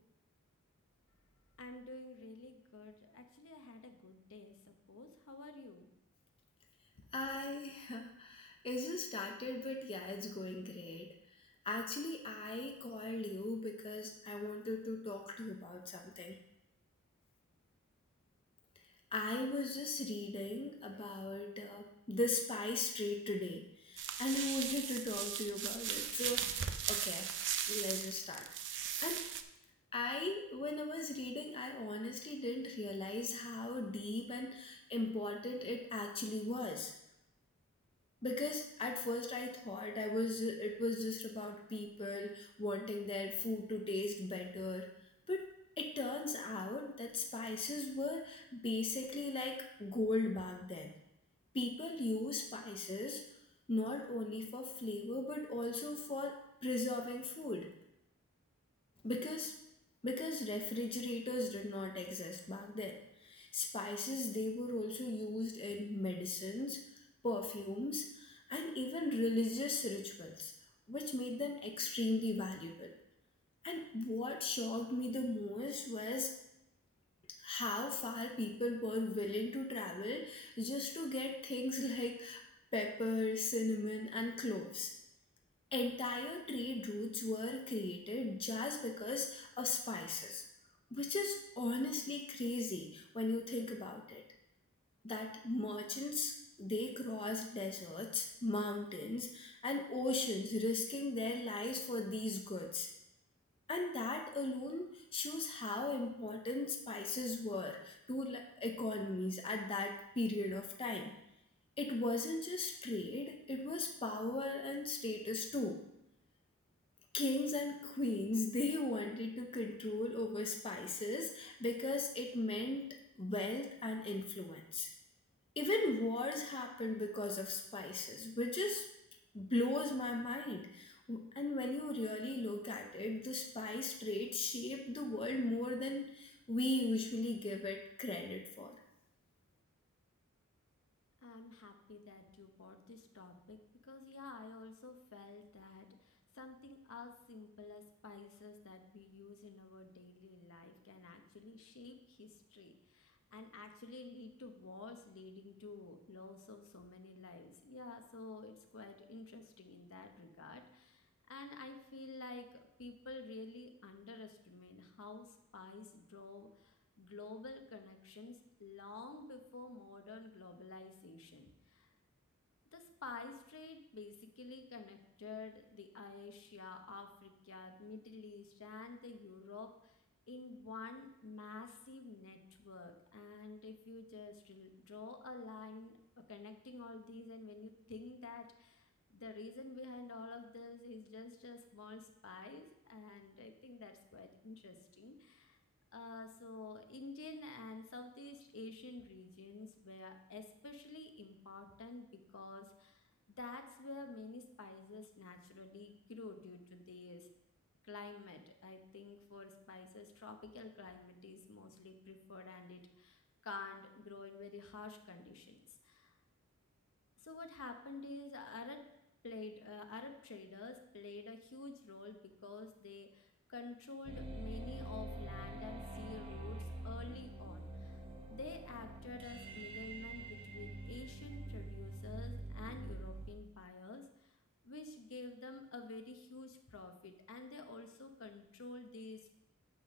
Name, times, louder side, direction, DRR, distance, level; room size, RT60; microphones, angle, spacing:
voice 1, 1.6-5.9 7.0-7.1 141.2-165.3 165.5-171.9 172.7-179.9 180.3-186.0 186.3-188.9 189.1-195.6 195.9-203.0 203.4-207.3 207.8-215.6 215.8-216.1 217.2-218.8 219.2-228.0 228.3-234.1 234.6-239.3, left 3 dB, 65° left, 6 dB, 0.9 m, -50 dB
voice 2, 7.1-11.1 11.6-16.4 19.1-27.3 27.7-29.3 29.9-36.9 38.2-44.9 45.3-45.5 45.8-50.9 51.5-53.2 53.7-57.7 59.0-59.5 60.0-63.0 63.2-66.8 67.2-70.5 70.9-72.9 73.6-76.3 77.4-82.4 82.7-84.9 85.7-90.4 90.9-94.2 95.0-102.9 103.7-111.1 111.8-115.8 117.1-124.9 125.6-128.9 129.3-138.7, left 2 dB, 25° left, 2 dB, 0.7 m, -38 dB
sound 1, 24.0-29.4, right 9 dB, 60° right, 0.6 m, -38 dB
sound 2, 224.0-233.3, right 2 dB, 25° right, 0.9 m, -46 dB
9.1 x 4.2 x 6.2 m, 0.82 s
head